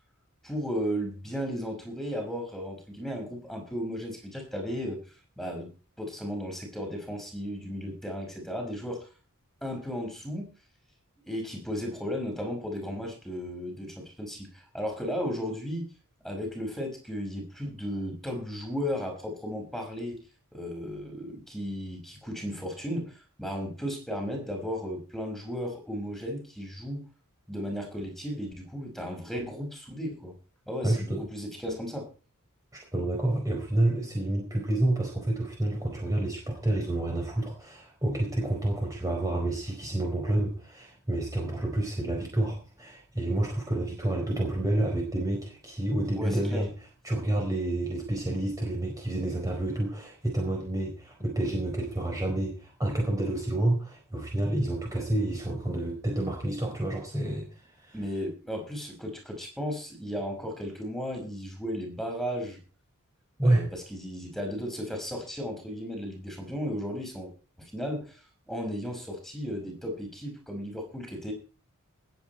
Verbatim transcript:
pour, heu, bien les entourer, avoir, heu, entre guillemets «un groupe un peu homogène». Ce qui veut dire que tu avais, heu, bah, heu, potentiellement dans le secteur défensif, du milieu de terrain et cetera, des joueurs un peu en dessous et qui posaient problème, notamment pour des grands matchs de de Champions League. Alors que là, aujourd'hui, avec le fait qu'il y ait plus de top joueurs à proprement parler, heu, qui qui coûtent une fortune, bah, on peut se permettre d'avoir, heu, plein de joueurs homogènes qui jouent de manière collective et du coup, tu as un vrai groupe soudé, quoi. Ah ouais, Ouais, je c'est suis beaucoup to plus efficace comme ça. je suis totalement d'accord et au final, c'est limite plus plaisant parce qu'en fait, au final, quand tu regardes les supporters, ils en ont rien à foutre. OK, tu es content quand tu vas avoir un Messi qui signe dans ton club, mais ce qui importe le plus, c'est la victoire et moi, je trouve que la victoire, elle est d'autant plus belle avec des mecs qui, au début Ouais, c'est clair. d'année, tu regardes les les spécialistes, les mecs qui faisaient des interviews et tout et tu es en mode: «Mais le P S G ne qualifiera jamais, incapable d'aller aussi loin» et au final, ils ont tout cassé et ils sont en train de peut-être de marquer l'histoire, tu vois? Genre, c'est Mais en plus, quand tu quand tu y penses, il y a encore quelques mois, ils jouaient les barrages, heu, ouais, parce qu'ils ils étaient à deux doigts de se faire «sortir» entre guillemets de la Ligue des Champions et aujourd'hui, ils sont en finale en ayant sorti, heu, des top équipes comme Liverpool qui était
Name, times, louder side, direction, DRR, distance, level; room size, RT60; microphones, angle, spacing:
voice 1, 0.4-5.0 5.4-5.7 6.0-9.1 9.6-10.5 11.3-15.9 16.2-20.2 20.5-27.1 27.5-30.3 30.7-32.1 46.1-46.7 57.9-62.6 63.4-67.3 67.6-68.2 68.5-71.3, equal, ahead, 3 dB, 5.5 m, -35 dB
voice 2, 30.8-31.2 32.7-46.7 47.0-58.0 63.4-63.6, right 1 dB, 15° right, 0 dB, 4.4 m, -29 dB
19.5 x 9.1 x 4.5 m, 0.34 s
head